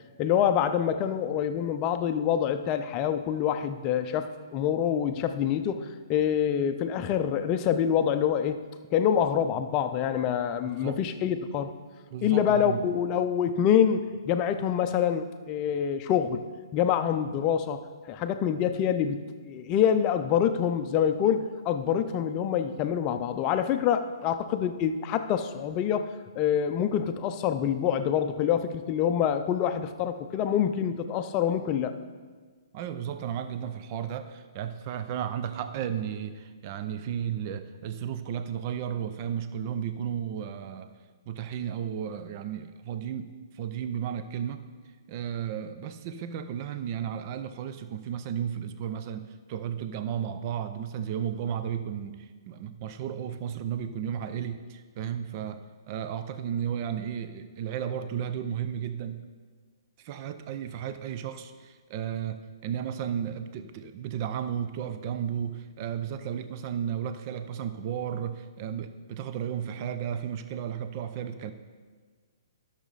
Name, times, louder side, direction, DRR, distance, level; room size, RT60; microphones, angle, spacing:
voice 1, 0.2-8.6 8.9-11.7 12.2-16.4 16.7-17.8 18.1-19.2 19.5-31.9, left 9 dB, 30° left, 9 dB, 0.6 m, -26 dB
voice 2, 10.6-11.0 12.1-12.9 32.7-40.9 41.3-44.7 45.1-59.2 60.0-71.5, right 8 dB, 40° right, 10 dB, 0.5 m, -34 dB
12.0 x 6.5 x 4.0 m, 1.5 s
figure-of-eight pair, 125°, 2 cm